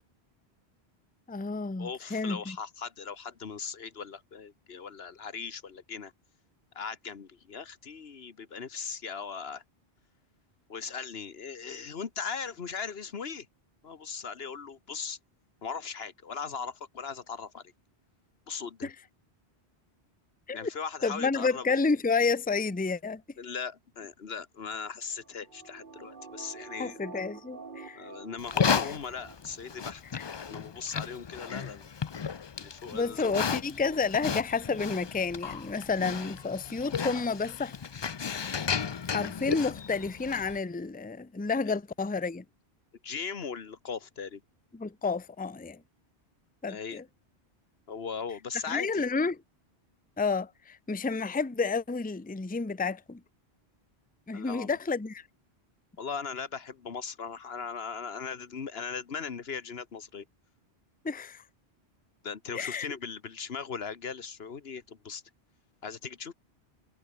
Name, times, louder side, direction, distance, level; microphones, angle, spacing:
voice 1, 1.3-2.6 18.8-18.9 20.5-20.7 21.0-23.2 26.8-28.1 28.6-28.7 32.9-37.7 39.1-42.4 44.8-45.8 46.6-47.0 48.7-49.4 50.2-53.2 54.3-55.2 61.0-61.4 62.6-62.9, left 4 dB, 10° left, 0.6 m, -30 dB
voice 2, 1.8-6.1 6.7-9.6 10.7-13.5 13.8-15.2 15.6-17.7 18.5-18.9 20.5-21.7 23.4-27.0 27.9-30.0 30.5-31.9 32.6-33.4 41.6-41.7 43.0-44.4 46.7-47.0 47.9-49.1 54.3-54.8 56.0-60.2 62.2-65.2 65.8-66.3, left 6 dB, 70° left, 1.5 m, -39 dB
sound 1, 25.0-29.8 30.2-30.3, right 4 dB, 50° right, 1.7 m, -48 dB
Livestock farm animals working animals, 28.4-40.6, left 6 dB, 45° left, 0.3 m, -34 dB
omnidirectional pair, 1.1 m